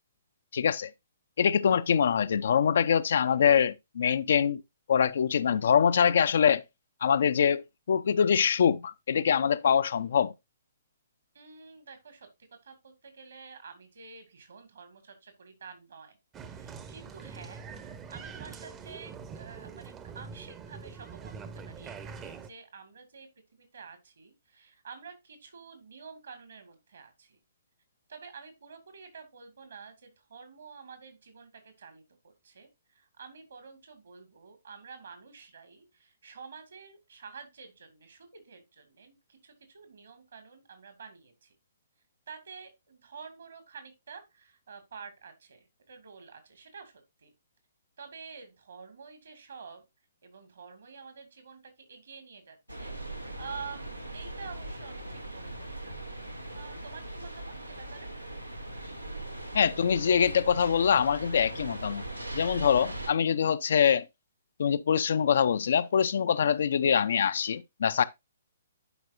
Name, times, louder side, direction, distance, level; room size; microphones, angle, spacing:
voice 1, 0.5-0.9 1.4-4.6 4.9-6.6 7.0-10.3 59.5-62.0 62.3-64.0 64.6-68.0, left 7 dB, 55° left, 0.4 m, -24 dB
voice 2, 11.3-12.3 12.6-16.2 16.4-17.6 18.1-27.4 28.1-41.5 42.3-47.3 48.0-49.8 50.2-56.0 56.5-58.1, right 5 dB, 65° right, 2.3 m, -49 dB
Applause, 16.3-22.5, right 6 dB, 20° right, 0.8 m, -44 dB
sound 1, 52.7-63.1, right 1 dB, 90° right, 1.1 m, -40 dB
11.0 x 4.8 x 2.6 m
figure-of-eight pair, 125°, 0 cm